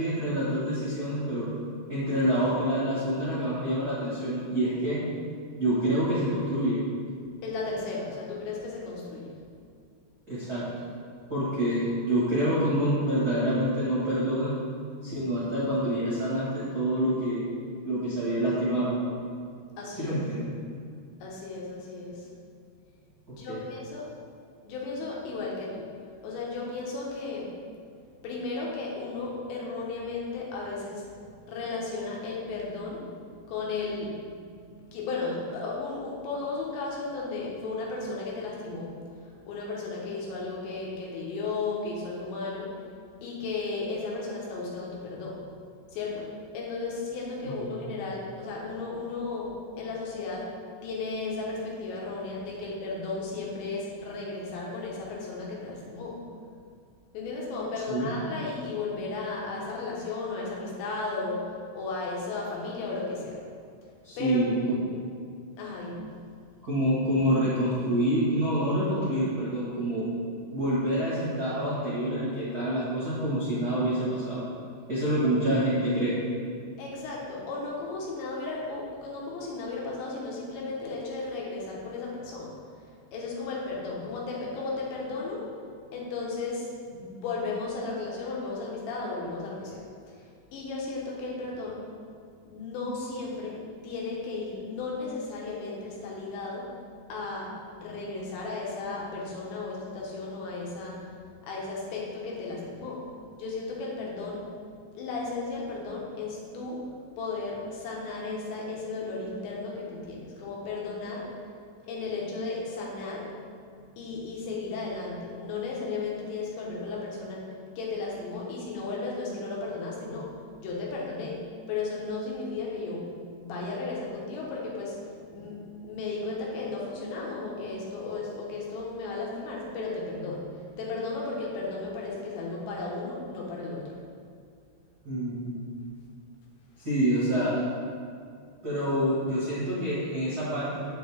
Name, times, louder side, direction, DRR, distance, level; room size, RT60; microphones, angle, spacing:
voice 1, 0.0-1.5 1.9-5.0 5.6-6.8 10.3-10.6 11.3-14.5 15.0-17.5 17.8-18.9 20.0-20.5 23.5-23.6 47.6-47.7 57.9-58.1 64.0-64.5 64.8-65.0 66.7-70.1 70.5-74.4 74.9-76.2 135.0-135.6 136.8-137.6 138.6-140.8, right 1 dB, 75° right, -9 dB, 0.8 m, -27 dB
voice 2, 7.4-9.4 19.8-20.2 21.2-22.3 23.3-24.1 24.6-25.9 26.2-27.5 28.2-31.1 31.5-33.1 33.5-34.5 34.8-42.8 43.2-45.4 45.9-46.3 46.5-50.5 50.8-56.2 57.1-63.4 64.2-64.5 65.6-66.1 76.8-85.5 85.9-90.3 90.5-91.9 92.5-96.7 97.1-97.6 97.8-101.2 101.5-103.1 103.4-104.4 105.0-106.9 107.2-111.3 111.8-113.3 114.0-120.3 120.6-121.4 121.7-123.1 123.4-125.0 125.3-134.0, left 3 dB, 90° left, -3 dB, 3.7 m, -34 dB
8.0 x 7.7 x 3.6 m, 2.3 s
omnidirectional pair, 5.0 m